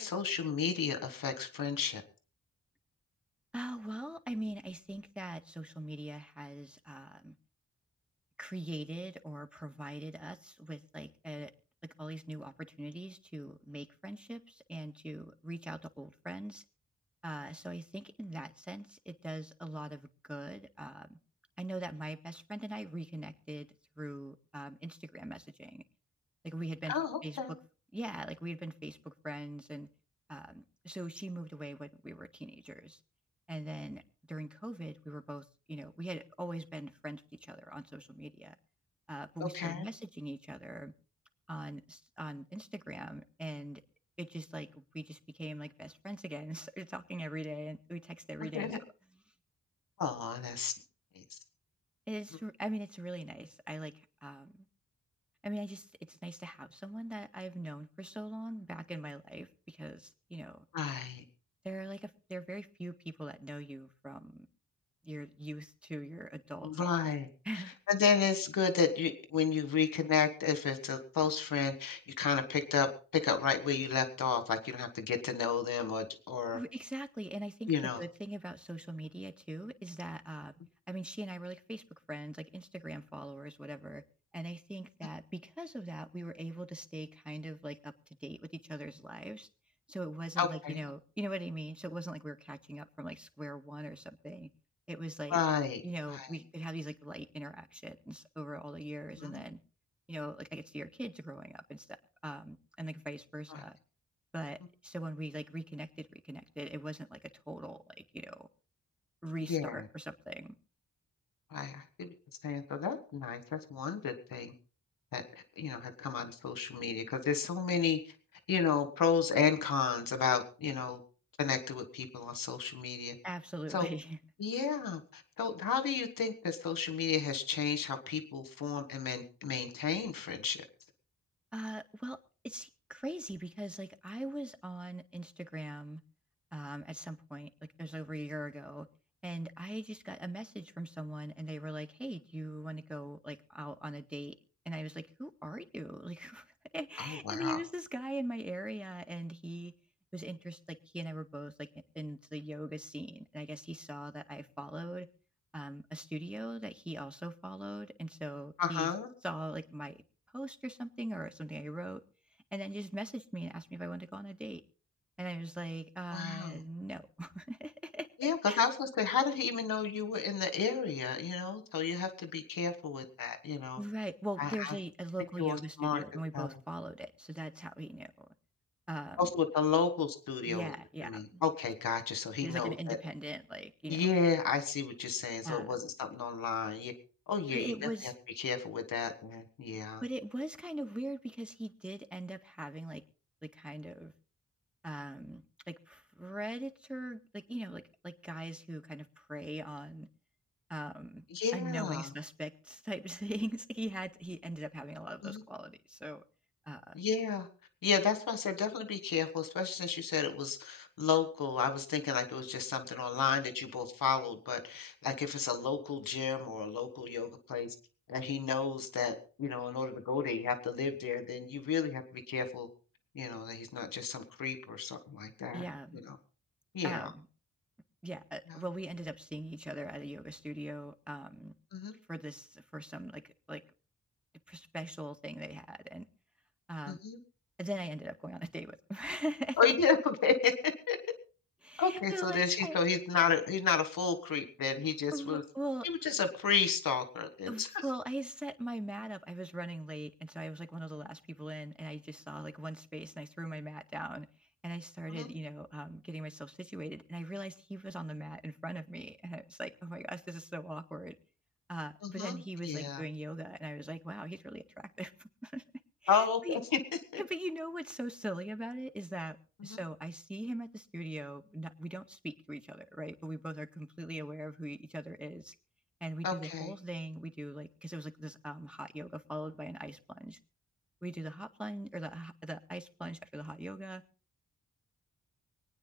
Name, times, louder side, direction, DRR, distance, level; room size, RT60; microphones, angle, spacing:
voice 1, 0.0-2.0 26.9-27.5 39.4-39.9 48.4-48.8 50.0-50.7 51.1-51.4 60.7-61.2 66.6-76.6 77.7-78.0 90.4-90.9 95.3-95.8 96.1-96.4 99.2-99.5 103.5-103.6 109.5-109.8 111.5-112.1 112.4-114.5 115.1-118.1 118.5-121.0 121.4-123.2 123.7-123.9 124.4-130.6 147.0-147.6 158.6-159.1 166.1-166.6 168.2-173.8 174.4-174.7 175.4-176.0 176.3-176.5 179.2-180.7 181.0-183.0 183.9-186.9 187.3-190.0 201.3-202.1 205.2-205.4 206.9-207.5 207.8-217.7 218.1-222.7 223.1-225.6 226.0-226.2 226.7-227.0 228.5-228.6 231.7-231.9 236.9-237.2 239.6-241.0 241.8-245.4 245.8-247.8 255.1-255.3 262.0-263.0 266.1-266.8 267.1-267.2 269.7-269.8 276.2-276.7, left 6 dB, 85° left, 7 dB, 1.7 m, -32 dB
voice 2, 3.5-7.3 8.4-11.5 12.0-16.6 17.2-21.2 21.6-23.7 24.0-25.8 26.4-27.0 27.2-27.4 27.9-29.9 30.3-33.0 33.5-34.0 34.3-38.6 39.1-40.9 41.5-43.8 44.2-48.8 52.1-54.7 55.4-60.6 61.6-64.5 65.0-66.9 67.5-67.7 76.5-77.7 78.0-80.5 80.9-84.0 84.3-87.9 88.2-89.5 89.9-94.5 94.9-95.4 95.8-99.6 100.1-102.0 102.2-103.8 104.3-107.8 108.1-108.5 109.2-110.5 123.2-124.2 131.5-132.2 132.4-136.0 136.5-137.5 137.8-138.9 139.2-144.3 144.7-146.4 146.7-149.7 150.1-151.7 152.0-155.1 155.5-158.9 159.2-160.0 160.3-162.0 162.5-164.6 165.2-168.1 168.5-168.6 173.8-178.3 178.9-179.3 180.4-181.4 182.4-184.0 185.4-185.8 187.5-188.1 190.0-193.0 193.4-194.1 194.8-200.1 200.7-201.2 201.5-206.2 206.7-206.9 225.5-226.0 226.8-227.3 228.0-231.5 232.1-233.2 233.5-233.6 234.5-236.1 236.7-237.0 237.6-239.6 241.6-242.8 245.1-245.9 247.5-261.2 261.7-265.6 266.0-266.6 267.2-269.4 269.6-275.5 276.0-280.4 281.0-284.0, right 1 dB, 5° right, 5 dB, 1.9 m, -42 dB
25.0 x 9.3 x 3.9 m, 0.37 s
cardioid pair, 60°, 33 cm